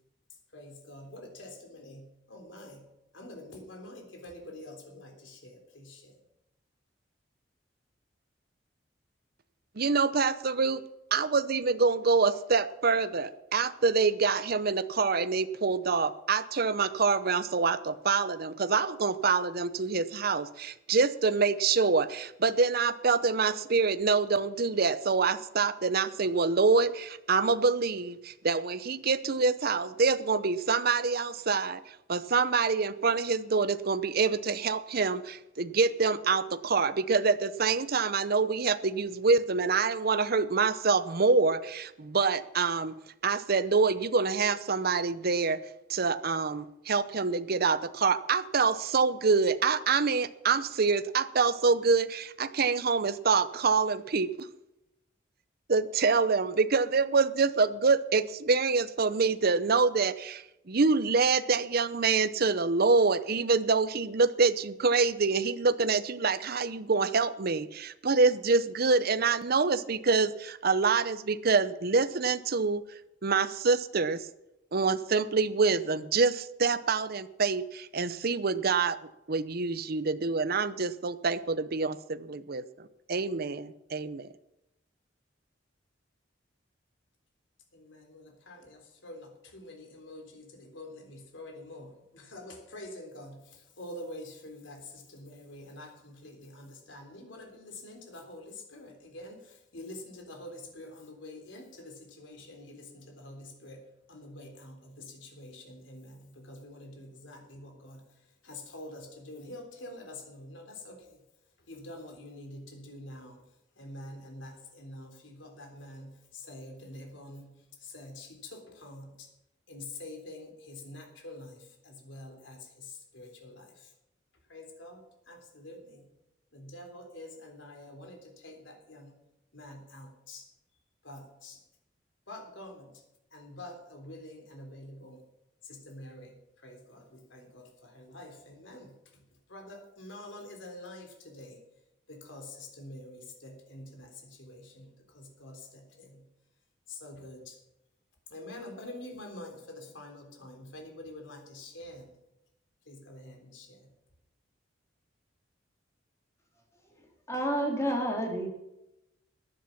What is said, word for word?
Praise God. What a testimony. Oh my. I'm going to mute my mic. If anybody else would like to share, please share. You know, Pastor Ruth, I was even going to go a step further. After they got him in the car and they pulled off, I turned my car around so I could follow them, because I was going to follow them to his house just to make sure. But then I felt in my spirit, no, don't do that. So I stopped and I said, well, Lord, I'm going to believe that when he get to his house, there's going to be somebody outside or somebody in front of his door that's going to be able to help him to get them out the car. Because at the same time, I know we have to use wisdom, and I didn't want to hurt myself more. But um, I said, Lord, you're going to have somebody there to um, help him to get out the car. I felt so good. I, I mean, I'm serious. I felt so good. I came home and started calling people to tell them, because it was just a good experience for me to know that you led that young man to the Lord, even though he looked at you crazy and he looking at you like, how you going to help me? But it's just good. And I know it's because a lot is because listening to my sisters on Simply Wisdom, just step out in faith and see what God would use you to do. And I'm just so thankful to be on Simply Wisdom. Amen. Amen. Amen. Well, apparently I've thrown up too many emojis that it won't let me throw anymore. I was praising God all the way through that, Sister Mary, and I completely understand. And you want to be listening to the Holy Spirit. Again, you listen to the Holy Spirit on the way into the situation, you listen to the Holy Spirit on the way out of the situation. Amen. Because we want to do exactly what God has told us to do. And he'll, he'll let us know, no, that's okay. You've done what you needed to do now. Amen. And that's enough. You got that man saved. And Yvonne said she took part in saving his natural life as well as his spiritual life. Praise God. Absolutely. The devil is a liar. I wanted to take that young man out. But, but God, and but a willing and available Sister Mary. Praise God. We thank God for her life. Amen. Brother Marlon is alive today because Sister Mary stepped into that situation, because God stepped in. So good. Amen. I'm going to mute my mic for the final time. If anybody would like to share, please go ahead and share. I got it.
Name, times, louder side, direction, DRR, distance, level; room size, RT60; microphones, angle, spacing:
voice 1, 0.5-6.2 87.7-108.0 108.4-111.2 111.7-113.4 113.8-119.3 119.7-123.9 124.5-126.1 126.5-129.1 129.5-130.5 131.0-131.6 132.3-133.0 133.3-135.2 135.6-139.0 139.5-141.6 142.1-146.3 146.9-147.6 148.3-152.1 152.9-153.9, left 1 dB, 85° left, 3 dB, 3.6 m, -46 dB
voice 2, 9.8-10.8 11.1-31.8 32.1-42.9 43.2-45.6 45.9-54.5 55.7-72.8 73.2-74.2 74.7-79.0 79.3-84.3, right 4 dB, 55° right, 14 dB, 0.8 m, -26 dB
voice 3, 156.9-158.5, right 1 dB, 15° left, 1 dB, 3.5 m, -30 dB
14.5 x 10.5 x 5.9 m, 0.90 s
head